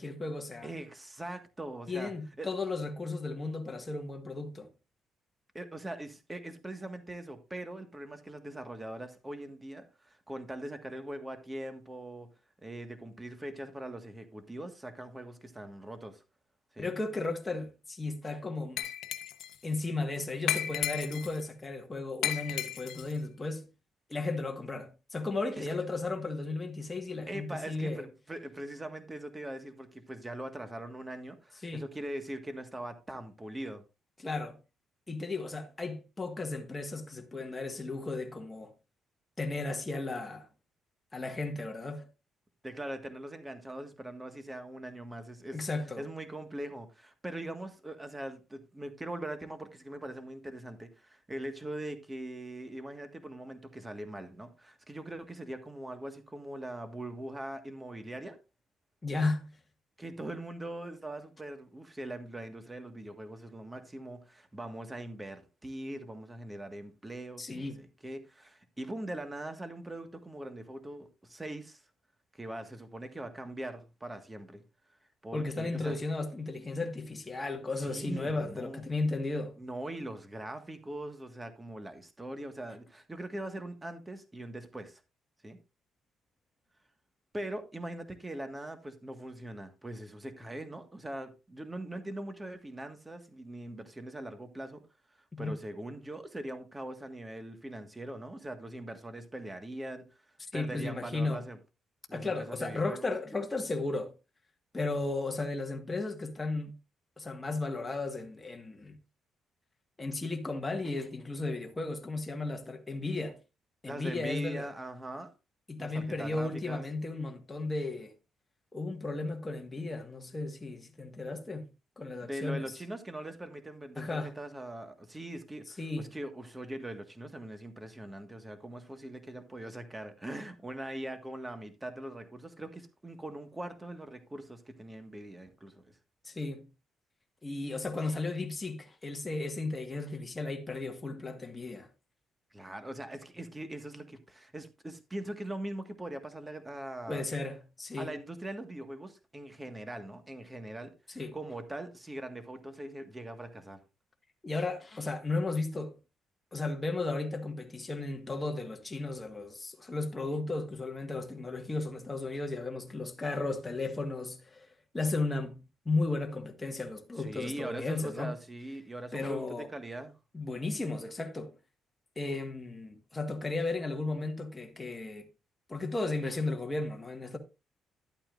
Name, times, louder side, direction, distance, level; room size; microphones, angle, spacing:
voice 1, 0.0-0.7 1.9-4.7 16.8-18.8 19.6-23.7 24.1-28.0 31.6-31.8 34.2-34.6 35.1-38.7 39.4-40.5 41.1-42.0 45.5-46.1 59.0-59.5 67.4-67.8 75.3-79.5 95.4-95.6 100.5-101.4 102.1-104.1 104.7-106.7 107.2-109.0 110.0-113.4 113.8-114.7 115.7-118.1 118.7-121.7 122.0-122.7 124.0-124.3 125.8-126.1 136.3-136.7 137.4-141.9 147.1-148.2 151.2-151.4 154.4-156.0 156.5-164.7 164.9-168.3 169.1-169.7 170.3-171.5 172.2-175.3 175.7-177.4, left 3 dB, 20° left, 1.6 m, -35 dB
voice 2, 0.6-2.1 2.4-2.5 5.5-12.3 12.6-16.2 16.7-16.9 25.6-25.7 27.3-33.8 42.6-45.6 46.0-58.4 60.0-71.8 72.3-74.6 75.2-76.0 77.8-78.8 79.6-85.0 85.4-85.6 87.3-94.8 95.1-100.0 100.5-101.6 102.1-103.1 113.9-115.3 115.8-116.8 122.2-135.9 142.5-147.2 148.0-150.9 151.3-153.8 167.2-170.1, right 1 dB, 15° right, 1.6 m, -41 dB
Glass, 18.8-19.6 20.5-21.4 22.2-23.1, left 11 dB, 80° left, 0.7 m, -33 dB
11.5 x 8.7 x 2.5 m
cardioid pair, 90°, 0 cm